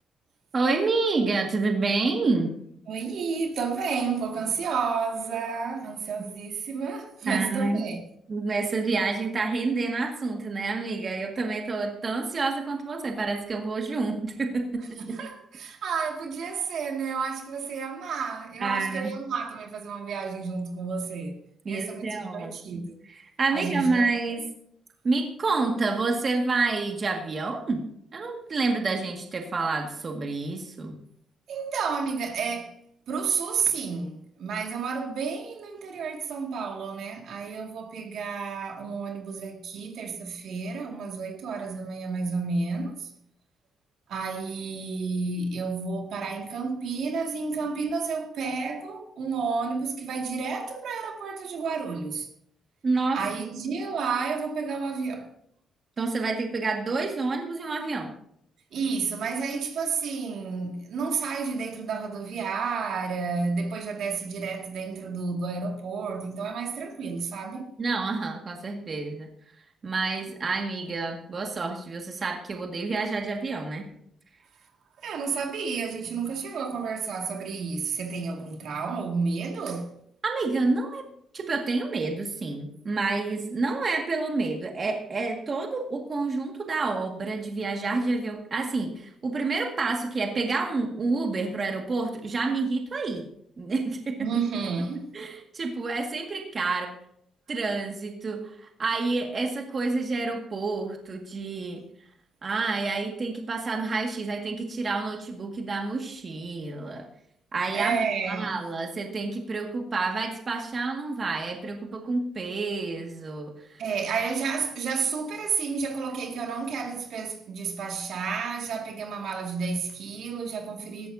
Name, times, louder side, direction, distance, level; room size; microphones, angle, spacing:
voice 1, 0.5-2.5 7.3-7.9 8.3-15.2 18.6-19.1 21.7-24.5 25.0-27.8 28.1-31.0 52.8-53.5 56.0-58.1 67.8-69.3 69.8-73.9 80.2-81.0 81.3-93.2 93.6-94.3 95.1-96.9 97.5-101.8 102.4-107.1 107.5-113.8, right 3 dB, 35° right, 2.0 m, -28 dB
voice 2, 2.9-8.0 15.0-21.4 21.7-22.9 23.5-24.4 31.5-32.8 33.1-43.1 44.1-52.3 53.1-55.3 58.7-67.7 75.0-79.9 94.2-95.1 107.7-108.6 113.8-121.1, right 5 dB, 65° right, 2.1 m, -31 dB
18.0 x 14.0 x 2.8 m
cardioid pair, 140°, 0 cm